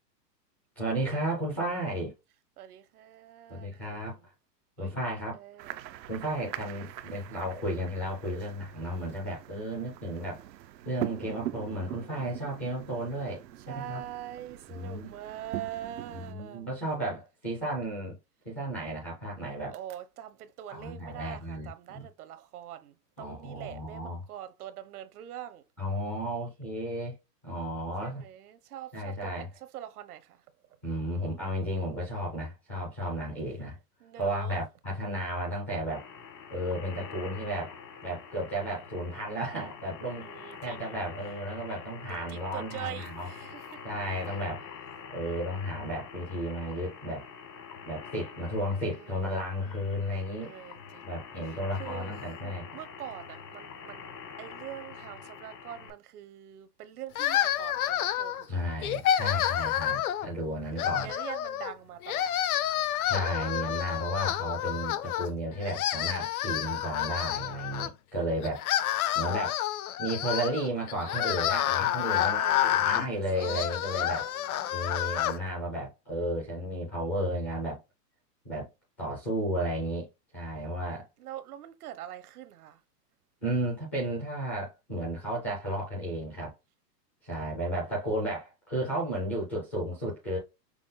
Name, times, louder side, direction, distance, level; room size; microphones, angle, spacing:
voice 1, 0.8-2.1 3.5-4.2 4.8-5.4 6.1-10.4 10.8-14.0 14.7-15.1 16.1-18.2 18.4-19.7 20.7-22.1 23.2-24.2 25.8-27.2 27.4-28.2 28.9-29.5 30.8-33.8 34.2-36.0 36.5-37.7 38.0-40.3 40.6-43.3 43.8-44.6 45.1-47.2 47.9-50.5 51.0-52.7 58.5-61.1 63.0-68.7 69.1-69.6 70.0-74.3 74.7-77.8 78.4-78.7 79.0-80.1 80.3-81.1 83.4-86.5 87.2-90.4, right 1 dB, 10° left, 0.4 m, -33 dB
voice 2, 2.6-4.3 4.8-4.9 5.3-5.8 13.7-16.8 19.7-25.6 28.0-30.4 33.0-33.1 34.0-34.6 40.2-41.0 42.1-43.8 44.2-44.4 49.0-49.4 50.4-51.2 51.4-54.1 54.4-58.8 60.2-62.4 72.2-72.8 73.9-75.3 81.2-82.8, right 11 dB, 65° right, 0.9 m, -44 dB
sound 1, 5.6-16.3, right 13 dB, 85° right, 0.7 m, -42 dB
sound 2, 35.9-55.9, left 6 dB, 75° left, 1.5 m, -46 dB
sound 3, 57.1-58.4 58.8-60.3 60.7-61.7 62.0-65.3 65.6-67.9 68.4-75.4, left 11 dB, 60° left, 0.6 m, -29 dB
5.9 x 2.2 x 3.7 m
supercardioid pair, 165°, 49 cm